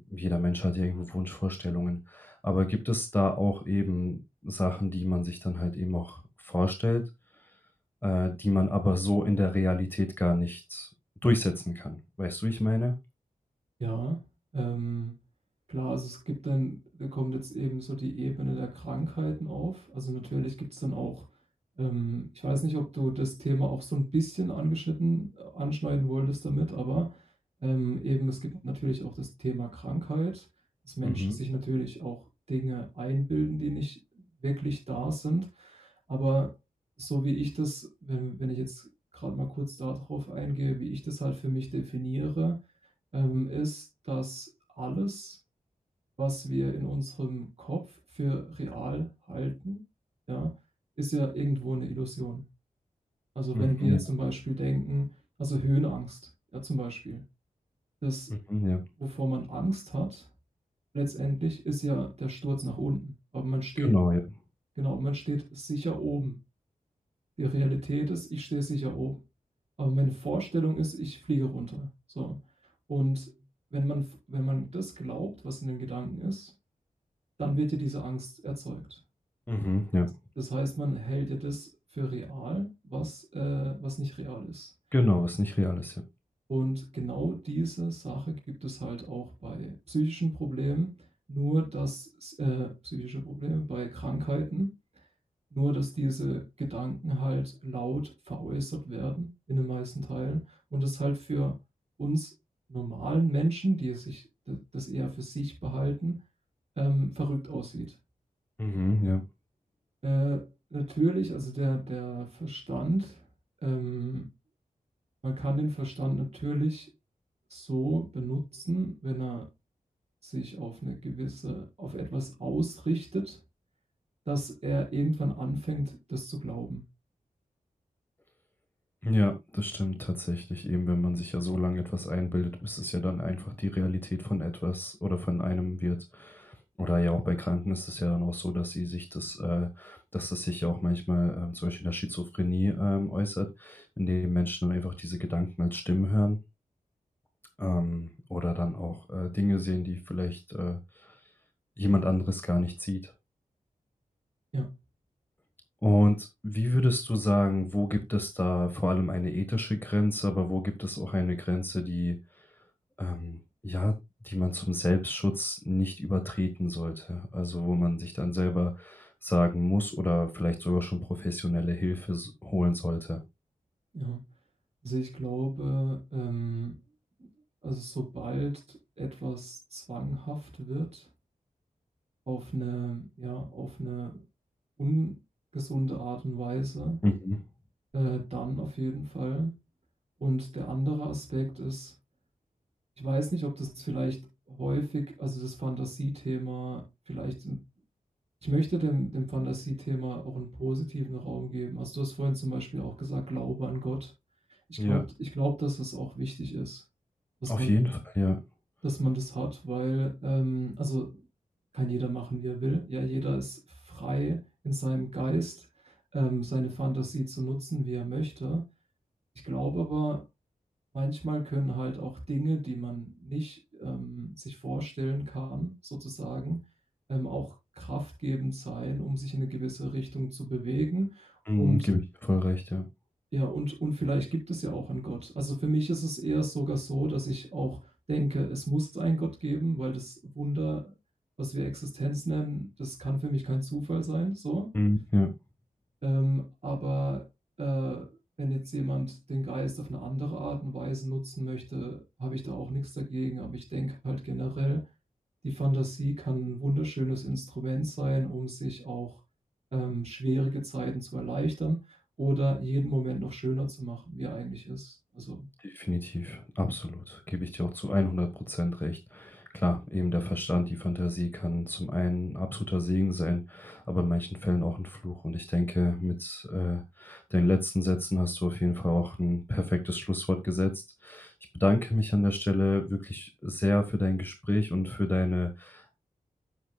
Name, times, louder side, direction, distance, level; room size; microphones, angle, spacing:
voice 1, 0.1-7.0 8.0-10.9 11.2-13.0 31.0-31.4 53.5-54.0 58.5-58.8 63.8-64.2 79.5-80.1 84.9-86.0 108.6-109.2 129.0-146.4 147.6-151.2 151.8-153.1 155.8-162.5 163.0-163.9 164.2-173.2 187.0-187.4 204.8-205.0 207.5-208.4 231.5-232.9 244.7-245.3 265.6-281.3 281.6-285.9, left 1 dB, 15° left, 1.3 m, -28 dB
voice 2, 13.8-14.2 14.5-15.1 15.7-21.2 21.8-27.3 27.6-30.4 30.8-32.2 32.5-36.5 37.0-42.6 43.1-44.5 44.8-45.4 46.2-49.8 50.3-50.5 51.0-52.4 53.3-55.1 55.4-56.2 56.5-57.2 58.0-58.3 59.0-60.2 60.9-63.9 64.8-66.4 67.4-69.2 69.8-71.9 72.1-72.4 72.9-73.3 73.7-76.5 77.4-79.0 80.4-84.7 86.5-90.9 91.3-94.7 95.5-101.6 102.0-102.3 102.7-106.2 106.8-107.9 110.0-113.2 113.6-114.3 115.2-116.9 117.5-119.5 120.2-123.4 124.3-126.8 154.5-154.7 173.9-174.2 174.8-176.8 177.6-181.1 182.3-184.2 184.8-185.1 185.5-187.0 187.9-189.5 190.2-191.9 193.0-197.6 198.4-204.1 204.7-206.8 207.4-207.7 208.8-211.2 211.7-218.7 219.4-220.2 220.9-226.6 227.1-231.9 233.3-240.9 241.4-244.7 246.0-247.3 247.6-248.1 248.4-254.8 255.4-259.2 259.7-265.5, right 1 dB, 45° right, 4.9 m, -31 dB
11.0 x 8.0 x 2.3 m
wide cardioid pair, 100°, 15 cm